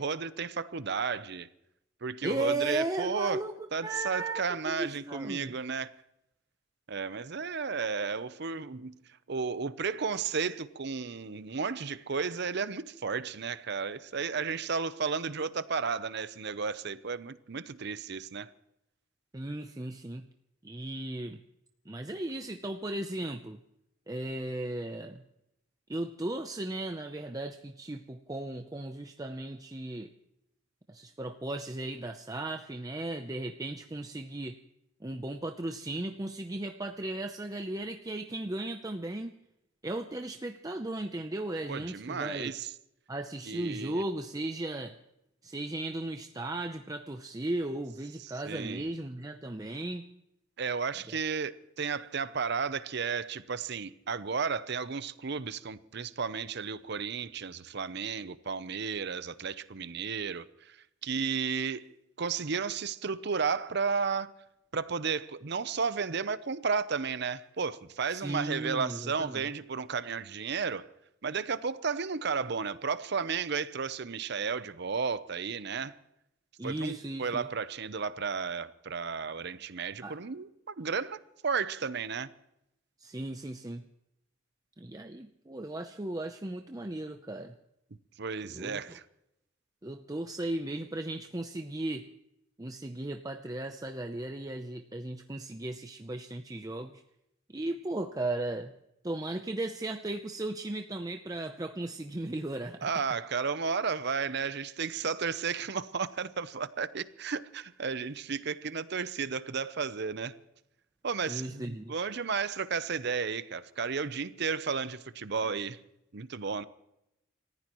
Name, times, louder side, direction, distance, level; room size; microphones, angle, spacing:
voice 1, 0.0-1.5 2.0-3.4 3.7-5.9 6.9-9.0 9.3-18.5 41.7-42.7 43.5-44.0 48.2-48.9 50.6-51.5 51.8-60.8 61.0-61.9 62.2-64.3 64.7-70.9 71.2-75.9 76.6-82.3 88.2-89.0 102.8-110.3 111.0-115.8 116.1-116.6, right 5 dB, 55° right, 0.7 m, -33 dB
voice 2, 2.2-3.5 3.8-5.5 19.3-20.3 20.6-21.4 21.9-23.6 24.1-25.2 25.9-30.1 30.9-34.6 35.0-39.4 39.8-42.5 43.1-45.0 45.4-50.1 51.1-51.2 68.1-69.5 76.6-77.5 80.0-80.2 83.0-83.8 84.8-87.5 88.5-89.0 89.8-92.1 92.6-97.0 97.5-98.7 99.0-103.0 111.3-111.9, right 2 dB, 20° right, 0.6 m, -36 dB
28.0 x 15.0 x 3.1 m
head